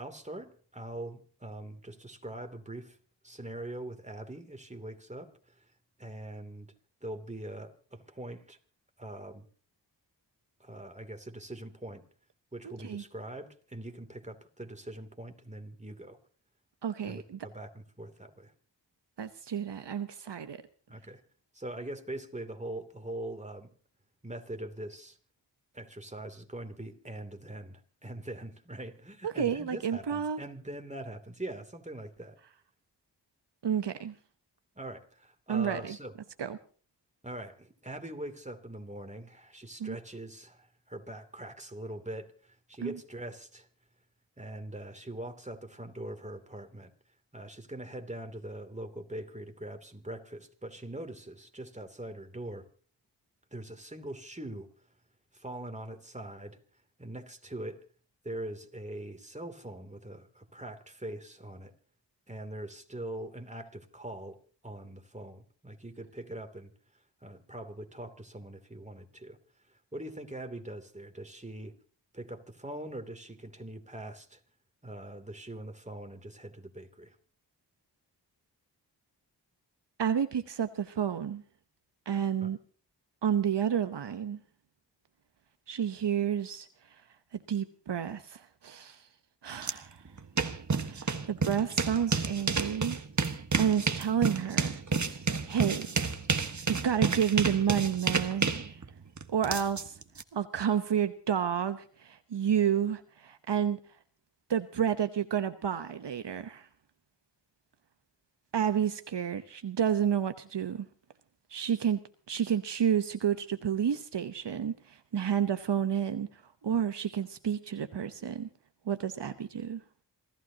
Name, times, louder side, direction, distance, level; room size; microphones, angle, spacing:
voice 1, 0.0-3.0 3.2-5.7 6.0-6.7 7.0-8.6 9.0-9.4 10.6-12.0 12.5-16.2 17.0-18.5 20.9-21.2 21.5-23.7 24.2-25.2 25.7-32.4 34.7-36.1 37.2-43.7 44.4-46.9 47.3-52.7 53.5-54.7 55.3-56.6 57.0-57.8 58.2-61.7 62.3-69.4 69.6-71.8 72.1-74.4 74.8-77.2 82.4-82.5, right 1 dB, 15° right, 2.8 m, -42 dB
voice 2, 16.8-17.4 19.2-20.6 29.2-30.4 33.6-34.1 35.5-36.0 36.4-36.6 39.8-40.0 42.8-42.9 80.0-81.4 82.1-82.6 83.2-84.4 85.7-86.7 87.3-89.1 89.4-90.0 90.8-93.0 93.3-94.8 95.5-96.0 96.4-98.5 99.3-100.0 100.3-103.8 104.5-106.7 108.5-110.9 111.5-112.0 112.3-116.3 116.6-118.5 118.9-119.8, right 8 dB, 75° right, 1.0 m, -30 dB
sound 1, 89.6-89.7 90.0-100.2, right 4 dB, 40° right, 1.5 m, -30 dB
27.5 x 15.0 x 2.9 m
cardioid pair, 45°, 43 cm